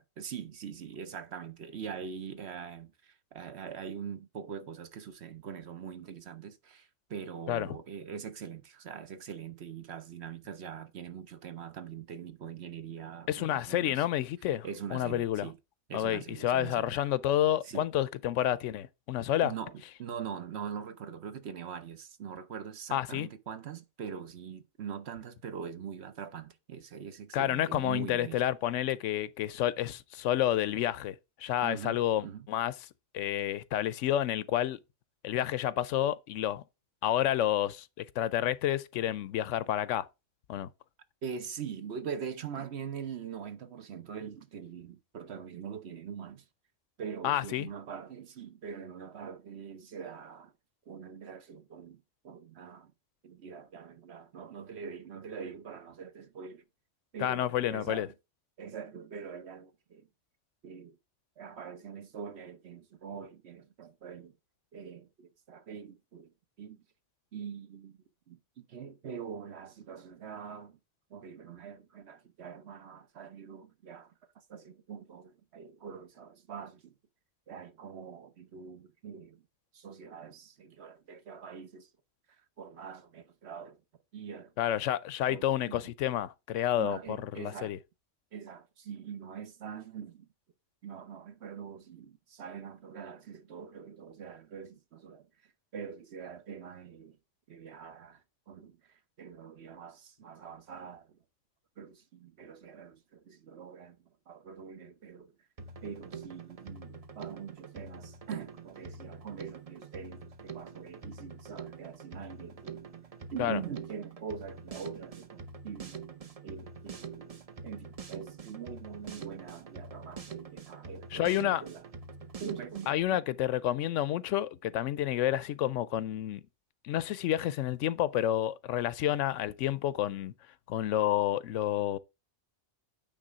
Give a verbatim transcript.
Sí, sí, sí, exactamente. Y hay, eh, hay, hay un poco de cosas que suceden con eso muy interesantes, pero Claro. eh, es excelente, o sea, es excelente y las dinámicas ya tiene mucho tema también técnico, de ingeniería, Es una eh, serie, ¿no? es, ¿Me dijiste? es ¿O una una serie, película? sí, es Ok, una y serie, se es va una serie. desarrollando todo. Sí, ¿Cuántas temporadas tiene? ¿Una sola? no, no, no, no lo recuerdo, creo que tiene varias, no recuerdo Ah, sí. exactamente cuántas, pero sí, no tantas, pero es muy atrapante, es, es Claro, no es excelente, es como muy bien hecha. Interestelar, ponele que, que sol- es solo del viaje. Ya es Ujú, algo ujú. más eh, establecido en el cual el viaje ya pasó y lo, ahora los extraterrestres quieren viajar para acá, ¿o no? Eh, sí, bu- pues de hecho más bien el noventa por ciento del, del protagonismo lo tienen humanos, pero Ah, en sí. una parte sí, pero en una parte se da una interacción con, con una entidad, llamémosla, no, no te le di- no te la digo para no hacerte spoiler, Claro, no, pero spoiler, no, esa, spoiler. exacto, pero hay algo que, que aparece en la historia y tiene su rol y tiene su papel eh, estratégico, en fin, y, y que, pero la situación se da como te digo, en una época en la que ya el humano ha salido ya hasta cierto punto, hay colonizado espacios, hay como tipo, eh, sociedades equivalentes aquí a países con más o menos grado de tecnología, Claro, ya, ya hay todo un y ecosistema una, creado e- por la exacto, serie. exacto, sí, y no es tan, no, no recuerdo si salen a otras galaxias y todo, creo que todo se da dentro del sistema solar, pero sí se da el tema de, de viajar a- con tecnología más, más avanzada, pero sí, pero sí, creo que sí lo logran, no recuerdo muy bien, pero, pero sí pasan muchos temas, como te decía, con desafíos técnicos, que pasó X y se va a quedar sin aire, que, Claro. que una cosa, que la otra, que es combustible, eh, que, en fin, es, es muy, muy, muy buena y atrapante esa, Yo hay esa serie, una, la recomiendo. hay una que te recomiendo mucho, que también tiene que ver así como con, no sé si viajes en el tiempo, pero relaciona al tiempo con, con lo, lo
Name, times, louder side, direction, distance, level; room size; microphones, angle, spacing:
voice 1, 0.2-14.0 14.6-15.6 15.9-17.0 17.6-17.9 19.4-28.4 31.6-32.5 41.2-46.4 47.0-50.5 50.9-52.9 53.2-56.6 57.1-58.1 58.6-60.1 60.6-61.0 61.4-64.4 64.7-66.8 67.3-68.0 68.3-70.8 71.1-74.1 74.5-76.9 77.5-79.4 79.7-81.9 82.6-83.8 84.1-84.5 85.3-85.8 86.8-87.8 88.3-90.3 90.8-95.3 95.7-97.2 97.5-98.2 98.5-101.2 101.8-104.0 104.3-105.3 105.8-112.9 113.3-116.0 116.4-121.8 122.4-123.2, right 7 dB, 65° right, 1.1 m, -43 dB
voice 2, 13.3-14.7 14.9-15.5 15.9-19.5 22.9-23.3 27.3-31.1 31.4-32.7 33.1-34.8 35.2-36.6 37.0-40.1 40.5-40.7 47.2-47.7 57.2-58.1 84.6-87.8 113.4-113.6 121.1-121.6 122.9-126.4 126.8-130.3 130.7-132.0, left 12 dB, 90° left, 0.9 m, -29 dB
Drum kit, 105.6-123.0, right 5 dB, 40° right, 0.7 m, -45 dB
9.0 x 3.5 x 4.9 m
omnidirectional pair, 1.2 m